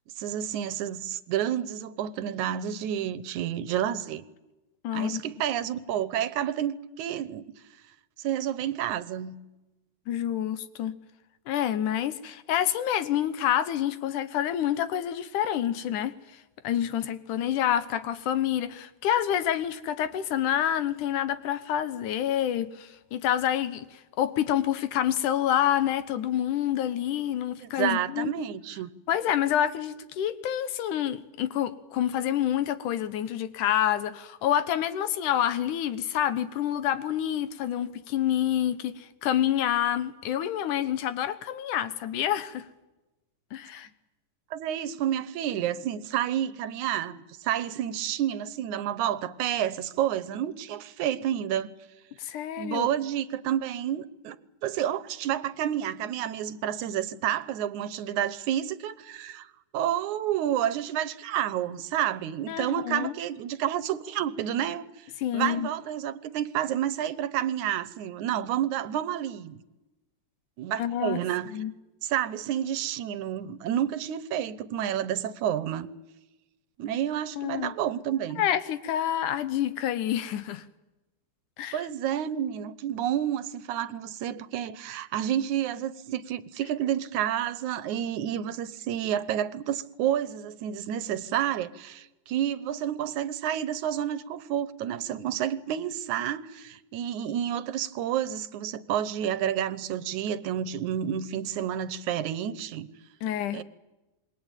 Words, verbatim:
Essas, assim, essas grandes oportunidades de de de lazer. Aí isso Hum. que pesa um pouco, aí acaba tendo que se resolver em casa. Justo. É, mas é assim mesmo, em casa a gente consegue fazer muita coisa diferente, né? A gente consegue planejar, ficar com a família. Porque às vezes a gente fica até pensando, ah, não tem nada pra fazer e tal. Aí optam por ficar no celular, né? Todo mundo ali, não fica junto. Exatamente. Pois é, mas eu acredito que tem sim em co- como fazer muita coisa dentro de casa, ou até mesmo assim ao ar livre, sabe? Ir pra um lugar bonito, fazer um piquenique, caminhar. Eu e minha mãe, a gente adora caminhar, sabia? Fazer isso com a minha filha, assim, sair, caminhar, sair sem destino, assim, dar uma volta a pé, essas coisas, não tinha feito ainda. Sério? Boa dica também. Assim, ou a gente vai para caminhar, caminhar mesmo para se exercitar, fazer alguma atividade física, ou a gente vai de carro, sabe? Então acaba Uhum. que de carro é super rápido, né? Vai e Sim. volta, resolve o que tem que fazer, mas sair para caminhar, assim, não, vamos dar, vamos ali, Ah, bacana, sim. sabe? Sem destino. Eu nunca tinha feito com ela dessa forma. Aí eu acho que vai dar bom também. É, fica a dica aí. Pois é, menina, que bom assim falar com você, porque a gente às vezes se fi- fica aqui dentro de casa e, e você se apega a tantas coisas assim desnecessárias que você não consegue sair da sua zona de conforto, né? Você não consegue pensar em, em outras coisas que você pode agregar no seu dia, ter um, di- um um fim de semana diferente. É.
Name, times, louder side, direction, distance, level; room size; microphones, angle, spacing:
voice 1, 0.2-4.2 4.9-7.4 8.2-9.4 27.6-28.9 44.5-51.7 52.6-54.4 54.6-59.5 59.7-64.9 65.3-69.6 70.6-71.5 72.0-75.9 76.8-78.5 81.7-102.9 103.5-103.6, right 10 dB, 75° right, 2.4 m, -30 dB
voice 2, 4.8-5.2 10.1-11.0 11.5-16.1 16.6-28.3 29.1-42.7 43.5-43.9 52.2-52.9 62.5-63.1 65.2-65.7 70.8-71.2 71.5-71.7 77.4-77.7 78.4-80.6 81.6-81.8 103.2-103.6, left 11 dB, 85° left, 2.7 m, -28 dB
27.0 x 21.5 x 9.0 m
omnidirectional pair, 3.5 m